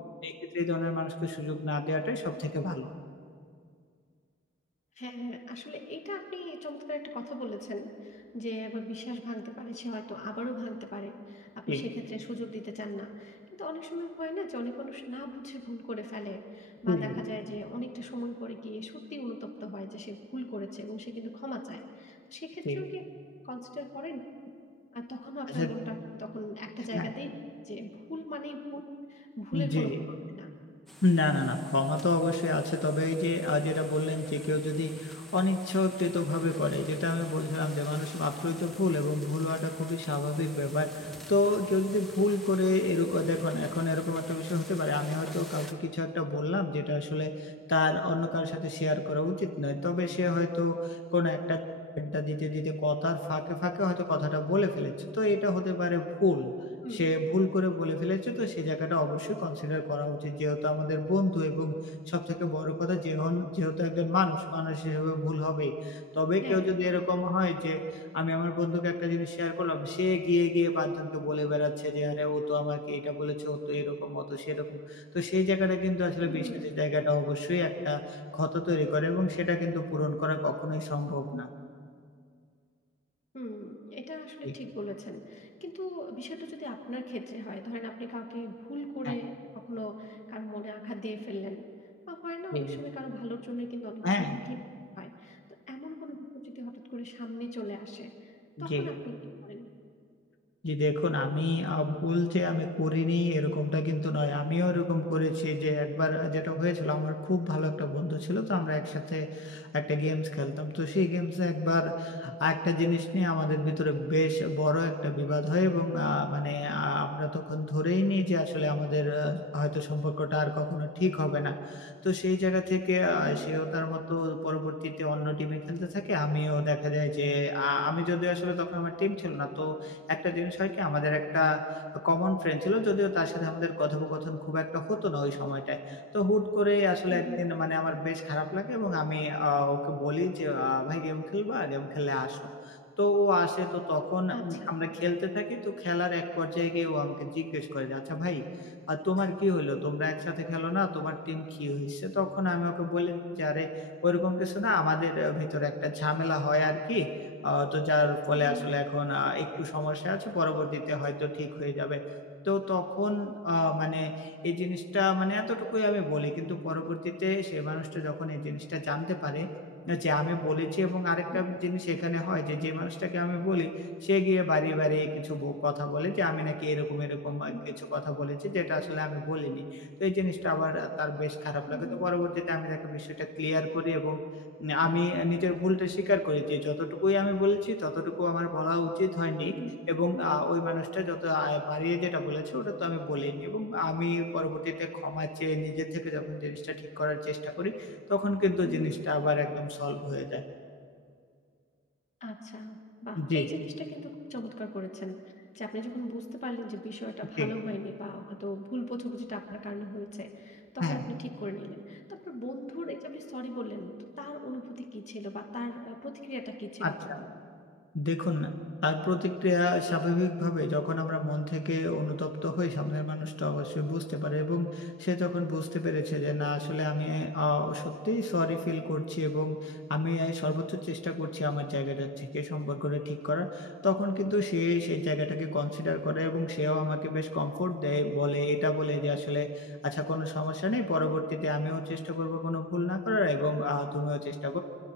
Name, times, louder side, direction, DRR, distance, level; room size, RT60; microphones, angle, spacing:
voice 1, 0.2-2.9 11.7-11.8 16.9-17.1 22.6-22.8 25.5-25.7 26.9-27.1 29.5-30.0 31.0-51.6 52.0-56.5 56.9-61.8 62.1-81.5 84.4-84.5 89.1-89.2 92.5-92.8 94.0-94.4 98.6-98.9 100.6-131.6 132.0-148.4 148.9-153.7 154.0-157.1 157.4-162.0 162.4-169.5 169.9-173.7 174.0-177.5 177.9-184.2 184.6-189.5 189.9-200.4 203.2-203.4 207.4-207.5 210.8-211.0 216.8-216.9 217.9-218.5 218.8-244.6, left 2 dB, 80° left, 5 dB, 1.1 m, -29 dB
voice 2, 5.0-23.0 23.4-24.2 24.9-27.3 27.7-29.9 30.3-30.5 56.8-57.1 66.4-66.7 76.2-76.7 83.3-94.6 95.0-95.4 95.7-99.2 99.4-99.7 123.2-123.5 137.1-137.5 144.3-144.8 158.3-158.6 177.5-177.8 181.7-182.1 189.4-189.8 198.6-198.8 202.2-217.3, left 1 dB, 40° left, 4 dB, 1.8 m, -39 dB
sound 1, 30.9-45.7, left 1 dB, ahead, 1.3 m, -48 dB
26.5 x 26.0 x 4.4 m, 2.1 s
head